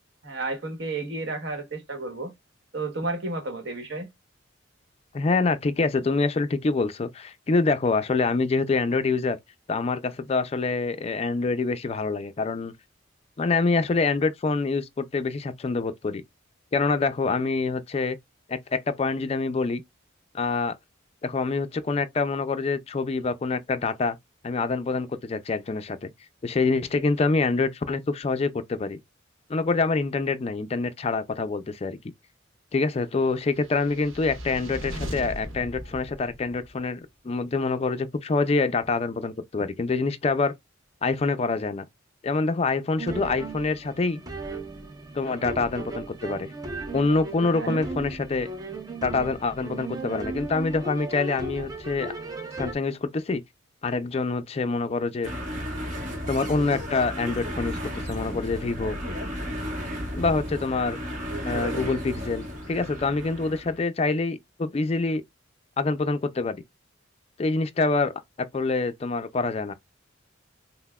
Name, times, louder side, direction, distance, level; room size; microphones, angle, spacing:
voice 1, 0.2-2.3 2.7-4.1 47.4-47.8 61.3-61.8, right 2 dB, 60° right, 1.0 m, -32 dB
voice 2, 5.1-9.4 9.7-12.7 13.4-16.2 16.7-18.2 18.5-19.8 20.3-20.8 21.2-24.2 24.4-26.1 26.4-29.0 29.5-32.0 32.7-40.5 41.0-41.9 42.2-44.2 45.1-46.5 46.9-48.5 49.0-52.1 52.6-53.4 53.8-55.3 56.3-59.0 60.1-61.0 61.4-65.2 65.8-66.6 67.4-69.7, left 3 dB, 30° left, 0.4 m, -26 dB
sound 1, 33.5-36.9, equal, 85° right, 0.9 m, -38 dB
sound 2, 43.0-52.7, right 2 dB, 20° right, 0.6 m, -36 dB
sound 3, 55.2-63.8, equal, 40° right, 1.0 m, -33 dB
5.6 x 2.0 x 2.3 m
head